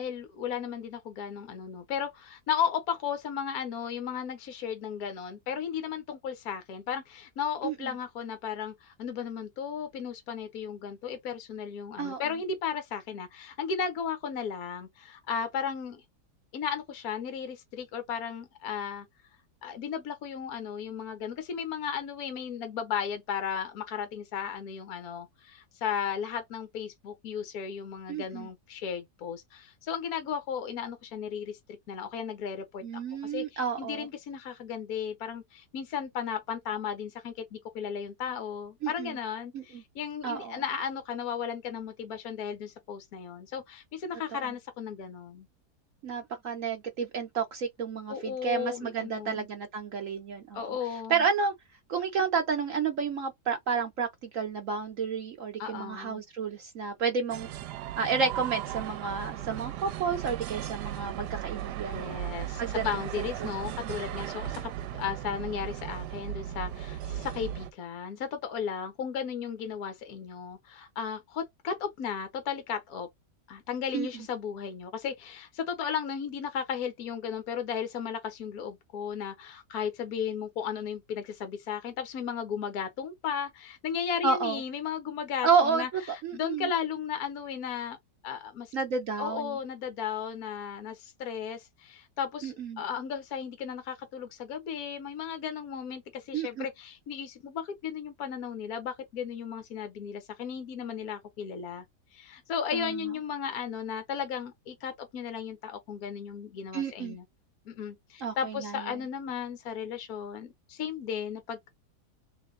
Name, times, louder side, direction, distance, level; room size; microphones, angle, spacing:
voice 1, 0.0-16.0 16.5-19.1 19.6-31.6 31.9-32.8 33.2-45.5 48.1-49.5 50.5-51.2 55.6-56.2 61.8-73.1 73.5-88.0 88.2-88.7 89.2-101.8 102.1-107.2 107.7-111.7, left 7 dB, 65° left, 1.3 m, -35 dB
voice 2, 28.1-28.5 32.8-34.1 38.8-39.1 39.5-39.8 40.2-40.6 46.0-50.8 51.1-51.5 51.9-57.5 58.0-62.0 62.6-62.8 63.4-63.5 63.8-63.9 73.9-74.2 84.2-84.6 85.4-86.7 88.7-89.6 92.4-92.8 96.3-96.7 102.7-102.9 106.7-107.2 108.2-108.8, right 5 dB, 60° right, 1.1 m, -31 dB
sound 1, 57.3-67.7, right 12 dB, 90° right, 1.2 m, -37 dB
3.3 x 3.2 x 3.6 m
omnidirectional pair, 1.8 m